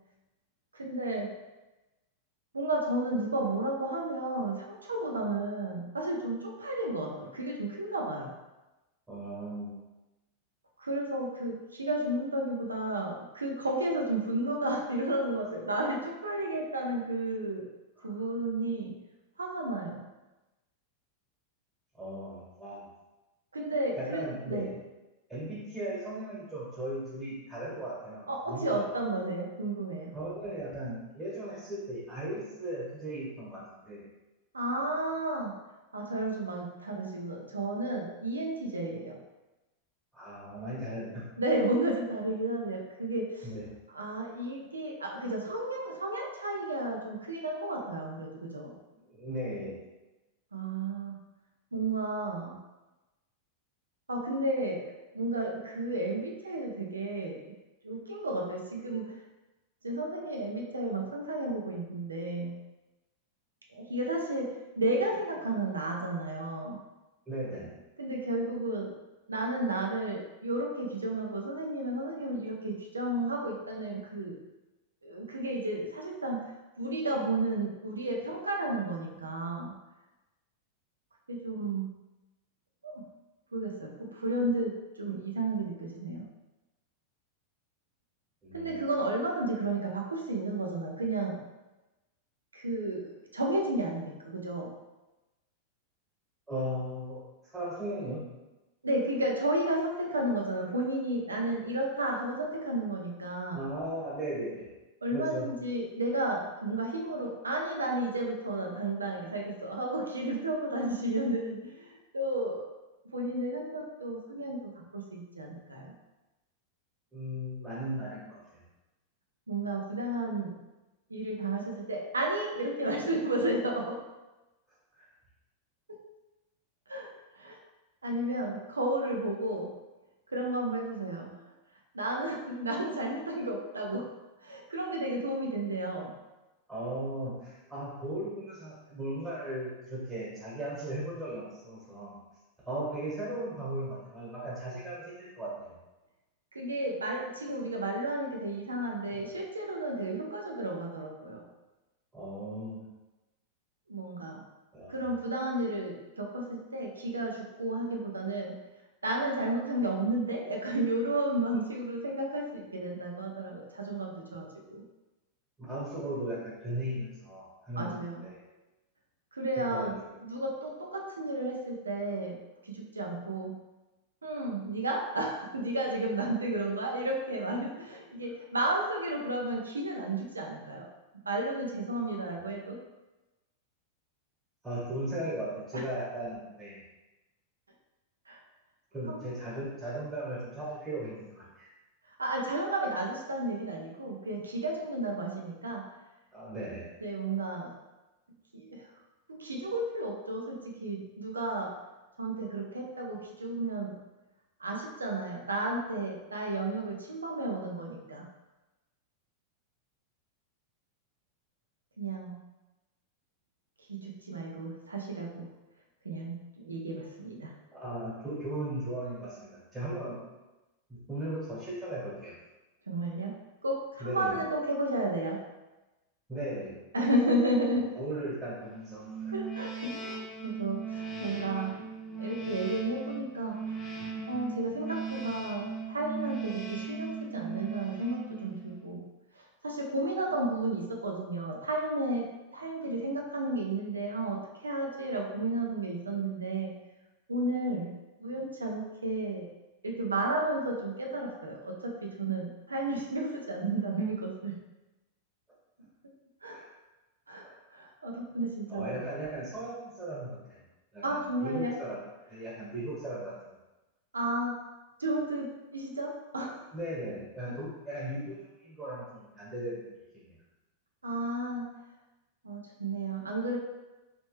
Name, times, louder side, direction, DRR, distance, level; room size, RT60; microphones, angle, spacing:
voice 1, 0.7-1.3 2.5-8.3 10.8-17.7 18.0-18.9 19.4-20.0 23.5-24.7 28.3-30.1 34.5-35.6 35.9-39.2 41.4-43.5 43.9-48.7 50.5-51.2 51.7-52.6 54.1-57.5 57.8-59.2 59.8-62.6 63.7-66.8 68.0-68.9 69.3-74.4 75.0-76.5 76.8-79.7 81.3-81.9 82.8-83.0 83.5-86.3 88.5-91.4 92.5-94.7 98.8-103.6 105.0-112.6 113.1-115.9 119.5-120.6 121.1-124.0 125.9-126.0 126.9-127.6 128.0-129.7 130.3-131.3 131.9-134.1 134.4-136.1 146.5-151.4 153.9-154.4 154.9-158.5 159.0-164.8 167.8-168.2 169.3-170.0 170.2-172.4 172.6-173.6 174.2-180.9 181.3-182.8 185.7-185.8 188.3-188.4 189.1-189.2 192.2-195.9 197.0-197.7 198.5-198.9 199.3-201.7 202.2-204.0 204.6-208.3 212.0-212.3 213.9-215.5 216.0-217.5 222.9-225.4 226.9-227.9 229.3-231.8 232.2-233.8 234.3-239.0 239.3-246.7 247.3-247.9 248.2-249.5 249.8-254.6 256.4-256.6 257.3-257.4 257.7-259.0 261.0-261.7 264.1-264.6 265.0-266.7 267.5-267.6 271.0-271.7 272.4-273.6, right 2 dB, 75° right, 1 dB, 0.6 m, -32 dB
voice 2, 9.1-9.8 18.0-18.2 22.0-22.9 24.0-24.8 25.3-28.9 30.1-34.1 40.1-41.3 43.4-43.7 48.9-49.8 67.3-67.7 88.4-88.8 96.5-97.3 97.5-98.2 103.5-104.7 105.1-105.5 117.1-118.6 124.9-125.1 136.7-142.2 142.6-145.7 149.1-149.3 152.1-152.8 154.7-155.0 165.6-168.4 169.6-170.0 182.0-182.4 184.6-186.8 188.9-191.7 196.3-196.9 217.7-220.2 220.9-222.4 224.0-224.4 226.3-226.7 227.9-229.3 256.5-256.6 257.4-257.6 258.7-260.6 260.9-262.0 262.3-263.4 266.7-269.9 270.1-270.3, right 1 dB, 10° right, -7 dB, 1.3 m, -37 dB
sound 1, 229.0-238.9, right 5 dB, 15° left, 0.8 m, -38 dB
3.2 x 3.0 x 3.2 m, 1.0 s
figure-of-eight pair, 90°, 0 cm